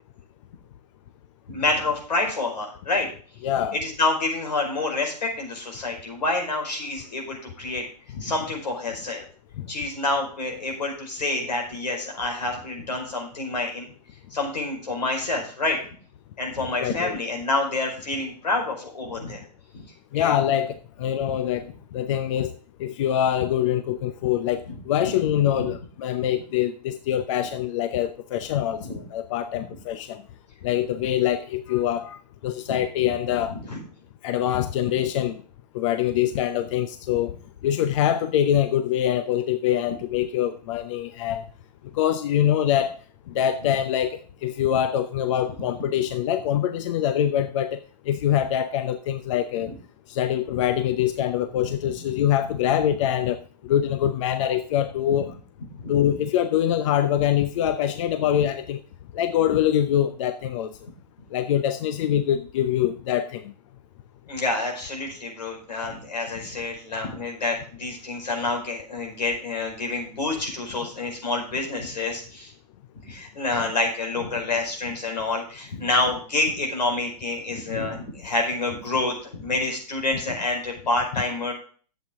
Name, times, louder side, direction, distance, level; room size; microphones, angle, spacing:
voice 1, 1.5-3.1 3.7-9.2 9.7-13.9 14.3-15.8 16.4-19.4 19.7-19.8 20.1-20.3 24.7-25.1 25.5-25.7 28.8-29.0 32.7-32.8 33.5-33.8 49.6-49.7 55.8-56.2 64.3-72.5 73.1-81.5, left 2 dB, 85° left, 4.8 m, -28 dB
voice 2, 3.4-3.7 16.8-17.2 20.1-21.6 21.9-22.5 22.8-30.2 30.6-33.5 34.2-35.4 35.7-37.3 37.6-41.4 41.9-43.0 43.3-47.8 48.1-49.7 50.1-55.3 55.9-58.8 59.1-60.7 61.3-63.4, left 10 dB, 45° left, 0.7 m, -24 dB
11.5 x 7.9 x 3.6 m
hypercardioid pair, 135°, 21 cm